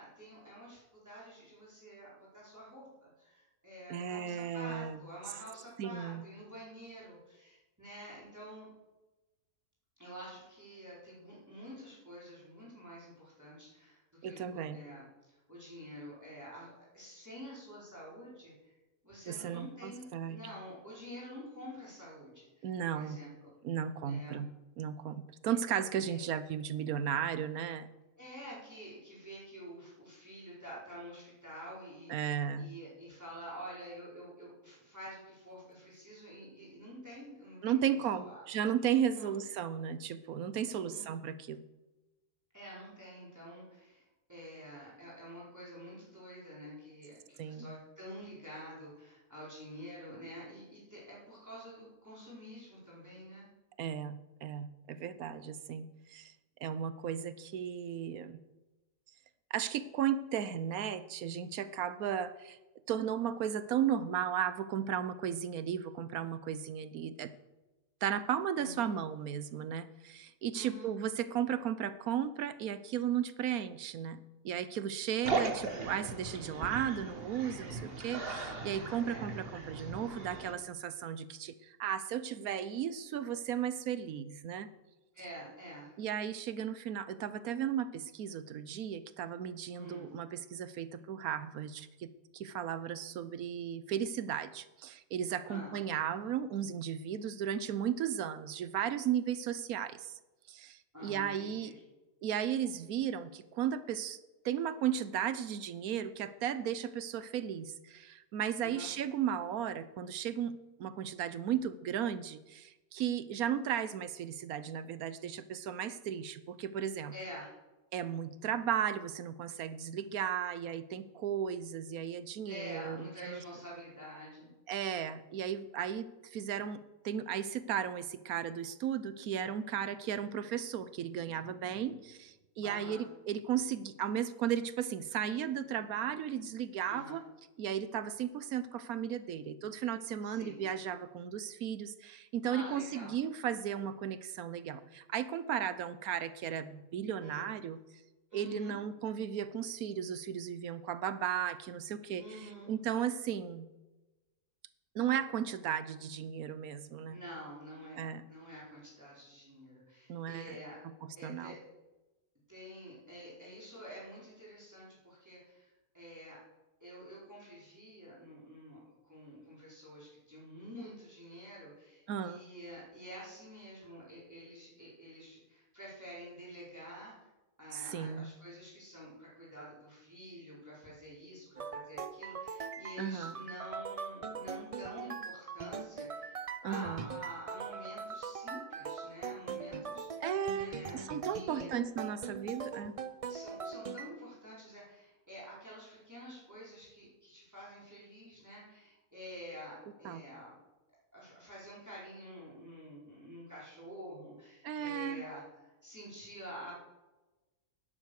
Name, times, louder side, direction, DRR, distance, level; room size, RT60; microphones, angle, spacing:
voice 1, 0.0-8.7 10.0-18.7 19.0-23.5 24.1-24.4 26.0-26.3 28.2-38.4 39.1-39.3 40.6-41.1 42.5-44.0 44.3-53.5 68.6-68.9 70.5-70.9 75.2-75.4 79.0-79.3 85.1-85.9 89.7-90.1 95.5-95.8 100.9-101.8 108.6-108.9 117.1-117.5 122.5-124.5 132.6-133.1 136.9-137.2 140.2-140.6 142.4-143.1 147.2-147.5 148.3-148.7 152.2-152.7 157.1-160.8 161.1-161.6 162.5-166.4 166.8-177.3 177.6-191.7 193.3-200.5 201.1-206.7, equal, 10° right, -6 dB, 4.9 m, -48 dB
voice 2, 3.9-5.0 5.8-6.2 14.2-14.8 19.2-20.4 22.6-23.2 23.6-24.5 24.8-27.9 32.1-32.7 37.6-41.6 47.4-47.7 53.8-56.3 56.6-58.4 59.5-62.6 62.9-67.3 68.0-84.7 86.0-100.1 100.5-101.7 102.2-104.2 104.4-117.1 117.9-123.4 124.7-137.2 137.6-147.8 148.3-152.2 152.7-153.7 154.9-157.2 158.0-158.2 160.1-160.6 160.8-160.9 161.2-161.5 172.1-172.4 177.7-178.3 183.0-183.3 186.6-187.0 190.2-192.9 200.0-200.2 204.6-205.2, right 9 dB, 85° right, 14 dB, 1.2 m, -35 dB
sound 1, 75.2-80.5, right 3 dB, 45° right, 1.5 m, -38 dB
sound 2, 181.6-194.1, right 6 dB, 65° right, 0.3 m, -41 dB
11.5 x 10.0 x 6.5 m, 1.1 s
omnidirectional pair, 1.5 m